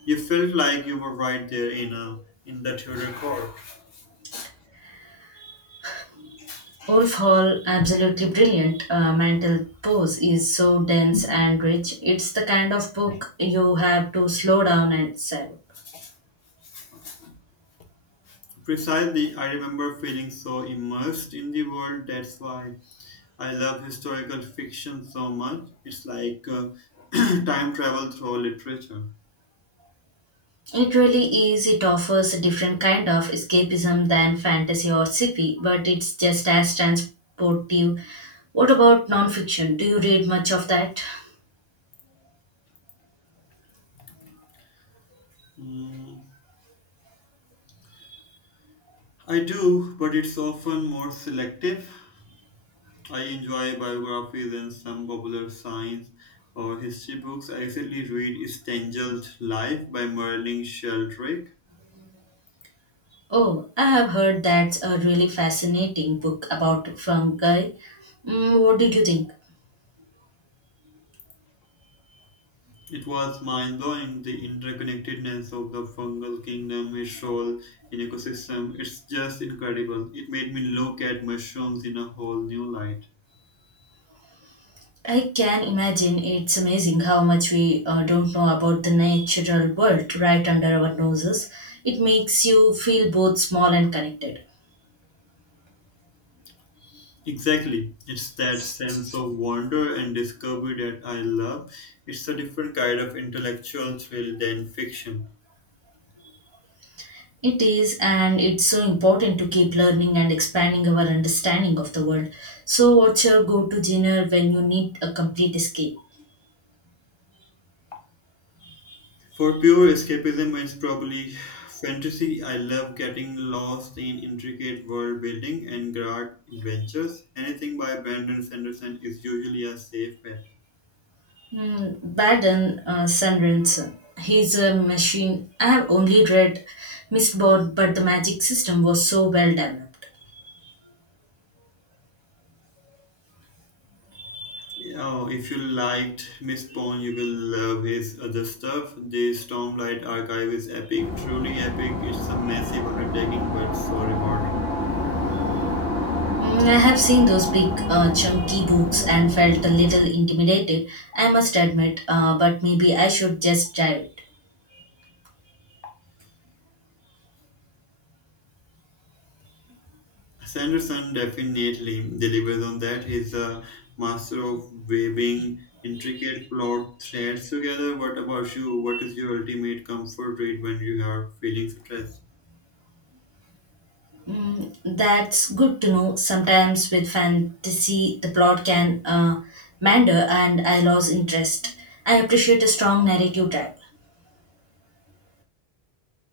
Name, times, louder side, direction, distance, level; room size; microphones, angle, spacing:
voice 1, 0.1-3.8 4.3-4.5 6.4-7.0 7.8-7.9 11.1-11.5 13.1-13.2 15.8-16.1 16.7-17.4 18.7-29.1 45.6-46.3 49.3-52.1 53.0-56.3 56.6-61.5 72.9-83.0 96.9-105.2 117.9-118.0 119.4-130.4 144.8-154.6 165.8-165.9 170.4-182.1, left 4 dB, 65° left, 1.1 m, -28 dB
voice 2, 5.4-6.4 6.9-15.5 30.7-37.1 37.4-41.2 63.3-67.9 68.2-69.3 85.0-94.3 107.0-115.9 118.7-119.0 131.5-139.8 144.2-144.9 147.2-147.3 155.6-155.7 156.4-164.0 178.9-179.0 184.3-193.7, equal, 25° right, 1.5 m, -20 dB
sound 1, 151.0-160.1, left 2 dB, 85° left, 1.6 m, -27 dB
4.3 x 3.3 x 2.5 m
omnidirectional pair, 1.1 m